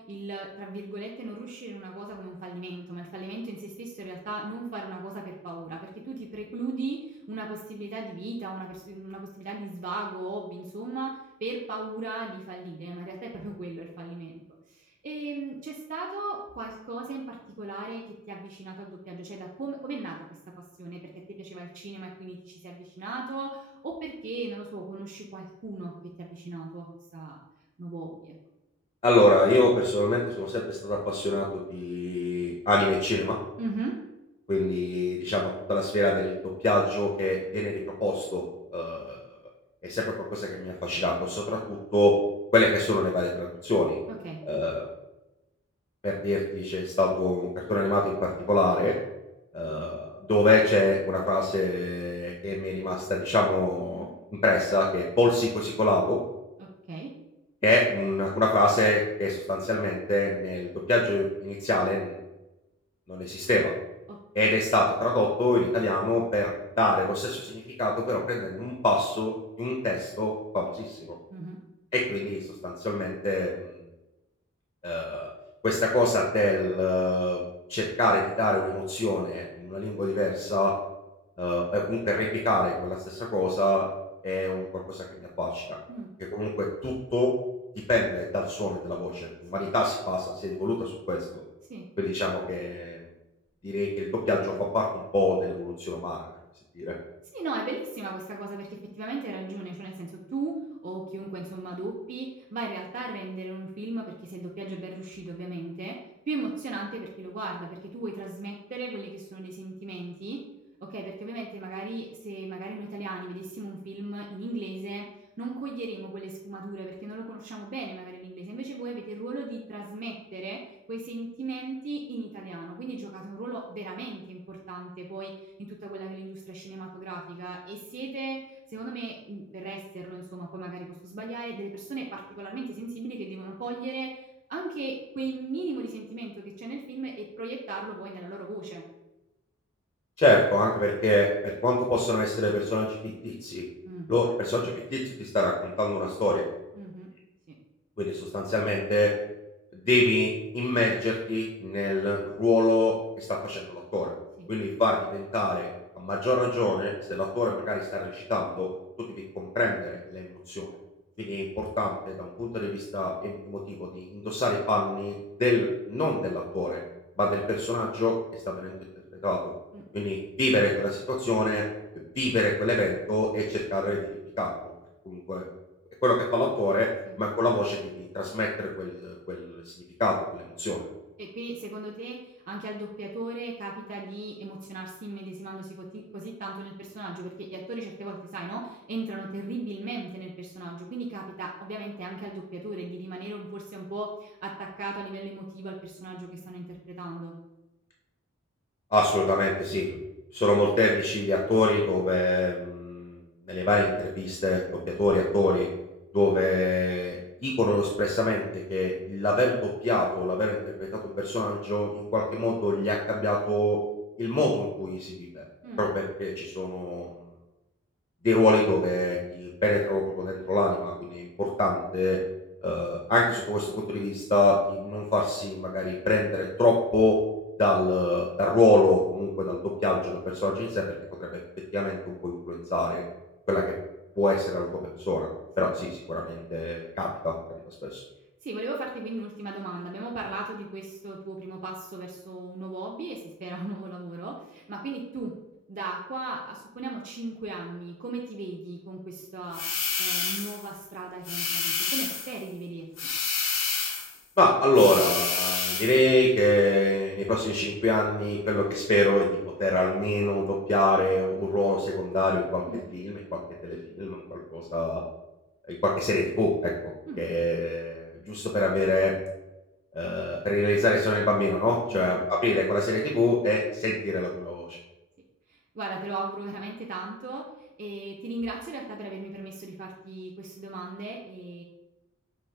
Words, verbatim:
il, tra virgolette, non riuscire in una cosa come un fallimento, ma il fallimento in se stesso in realtà non fare una cosa per paura, perché tu ti precludi una possibilità di vita, una, pers- una possibilità di svago, hobby, insomma, per paura di fallire, ma in realtà è proprio quello il fallimento. E c'è stato qualcosa in particolare che ti ha avvicinato al doppiaggio? Cioè, da come è nata questa passione? Perché a te piaceva il cinema e quindi ti ci sei avvicinato? O perché, non lo so, conosci qualcuno che ti ha avvicinato a questa nuova hobby? Ecco. Allora, io personalmente sono sempre stato appassionato di anime e cinema, Mhm. quindi diciamo tutta la sfera del doppiaggio che viene riproposto, uhm, è sempre qualcosa che mi ha affascinato, soprattutto quelle che sono le varie traduzioni. Ok. Uhm, per dirti, c'è stato un cartone animato in particolare, uhm, dove c'è una frase che mi è rimasta, diciamo, impressa, che è "Polsi così colato", Ok. che è un una frase che sostanzialmente nel doppiaggio iniziale n non esisteva, O- ed è stato tradotto in italiano per dare lo stesso significato, però prendendo un passo di un testo famosissimo. Mhm. E quindi sostanzialmente, mhmm, ehm, questa cosa del eh, cercare di dare un'emozione in una lingua diversa, ehm, e comunque replicare quella stessa cosa è un qualcosa che mi affascina, Mm. che comunque tutto dipende dal suono della voce. Sì, L'umanità si basa si è evoluta su questo. sì. Quindi diciamo che direi che il doppiaggio fa parte un po' dell'evoluzione umana, per così dire. Sì, no, è bellissima questa cosa perché effettivamente hai ragione, cioè nel senso tu o chiunque insomma doppi va in realtà a rendere un film, perché se il doppiaggio è ben riuscito ovviamente, più emozionante per chi lo guarda, perché tu vuoi trasmettere quelli che sono dei sentimenti, ok? Perché ovviamente magari se magari noi italiani vedessimo un film in inglese non coglieremo quelle sfumature perché non lo conosciamo bene magari l'inglese, invece voi avete il ruolo di trasmettere quei sentimenti in italiano, quindi giocate un ruolo veramente importante poi in tutta quella che è l'industria cinematografica e siete, secondo me, mh, per esserlo, insomma, poi magari posso sbagliare, delle persone particolarmente sensibili che devono cogliere anche quel minimo di sentimento che c'è nel film e proiettarlo poi nella loro voce. Certo, anche perché per quanto possano essere personaggi fittizi, Mm, lo il personaggio fittizio ti sta raccontando una storia, mhm, sì, quindi sostanzialmente devi immergerti nel ruolo che sta facendo l'attore, sì, quindi far diventare, a maggior ragione, se l'attore magari sta recitando, tu devi comprendere l'emozione. Quindi è importante da un punto di vista em emotivo di indossare i panni del non dell'attore, ma del personaggio che sta venendo interpretato. mm, Quindi vivere quella situazione, vivere quell'evento e cercare di replicarlo, perché comunque è quello che fa l'attore, sì. ma con la voce devi trasmettere quel quel significato, quell'emozione. E quindi secondo te anche al doppiatore capita di emozionarsi immedesimandosi coti- così tanto nel personaggio? Perché gli attori certe volte, sai, no? Entrano terribilmente nel personaggio, quindi capita ovviamente anche al doppiatore di rimanere un- forse un po' attaccato a livello emotivo al personaggio che stanno interpretando. Assolutamente sì. Sono molteplici gli attori dove, mhmm, nelle varie interviste, doppiatori, attori, dove dicono espressamente che l'aver doppiato, l'aver interpretato un personaggio in qualche modo gli ha cambiato il modo in cui si vive, Mm, proprio perché ci sono, mhmm, dei ruoli dove ti penetrano proprio dentro l'anima, quindi è importante, uhm, anche sotto questo punto di vista, di non farsi magari prendere troppo dal dal ruolo o comunque dal doppiaggio del personaggio in sé, perché potrebbe effettivamente un po' influenzare quella che può essere la tua persona. Però sì, sicuramente capita, capita spesso. sì, volevo farti quindi un'ultima domanda. Abbiamo parlato di questo tuo primo passo verso un nuovo hobby e si spera un nuovo lavoro, ma quindi tu da qua a supponiamo cinque anni, come ti vedi con questa eh, nuova strada che hai intrapreso? Come speri di vederti? Ma allora, direi che nei prossimi cinque anni quello che spero è di poter almeno doppiare un ruolo secondario in qualche Mhm. film, in qualche telefilm, in qualcosa in qualche serie T V, ecco, Mm, che giusto per avere ehm, per realizzare il sogno del bambino, no, cioè sì. aprire quella serie T V e sentire la tua voce. Sì. Guarda, te lo auguro veramente tanto e ti ringrazio in realtà per avermi permesso di farti queste domande e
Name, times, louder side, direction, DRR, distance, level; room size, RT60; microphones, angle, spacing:
voice 1, 0.0-14.4 14.7-18.0 18.3-20.2 20.8-21.0 21.4-25.9 26.2-26.9 27.1-27.4 27.8-28.4 33.6-33.9 44.1-44.4 53.9-54.1 56.6-57.1 64.1-64.2 71.3-71.6 85.9-86.1 89.5-89.7 91.7-91.9 97.3-100.5 100.8-106.0 106.3-110.4 110.8-115.1 115.4-138.8 143.8-144.1 146.7-147.1 147.5-147.6 154.4-154.5 169.7-169.8 177.0-177.2 181.2-197.3 215.6-215.8 238.4-245.3 245.7-249.6 250.0-253.1 262.7-262.9 267.1-267.2 271.9-272.1 275.5-281.6, right 2 dB, 40° right, -1 dB, 0.4 m, -37 dB
voice 2, 29.0-33.4 34.5-36.4 36.6-38.4 38.7-39.2 39.8-40.0 40.3-42.2 42.5-44.0 44.5-44.9 46.0-49.0 49.5-54.0 54.4-56.2 57.6-62.2 63.1-63.7 64.4-71.1 71.9-73.6 74.8-75.3 75.6-77.4 77.7-80.7 81.4-83.9 84.2-85.6 86.3-87.3 87.9-91.2 92.0-93.0 93.6-96.3 96.8-96.9 140.2-143.6 144.1-146.4 148.0-149.1 149.7-154.1 154.5-158.7 159.1-160.7 161.2-166.8 167.2-168.2 168.5-168.7 169.2-169.4 169.9-171.6 172.2-174.1 174.4-174.7 175.1-175.5 176.0-176.9 177.2-179.6 180.0-180.8 198.9-200.0 200.3-203.2 203.5-204.6 205.0-205.7 206.1-213.8 214.2-215.4 215.8-217.1 218.2-222.2 222.6-227.2 227.6-230.8 231.2-231.4 231.7-233.0 233.5-233.7 234.2-234.7 235.1-235.3 235.6-237.3 237.9-238.0 254.4-262.6 262.9-265.0 265.7-266.7 267.2-269.1 269.9-274.8, left 1 dB, 30° left, 1 dB, 0.5 m, -26 dB
sound 1, 249.5-250.6 251.2-252.4 253.0-254.1 254.7-256.0, left 5 dB, 80° left, 0.7 m, -29 dB
5.7 x 2.6 x 3.2 m, 0.98 s
head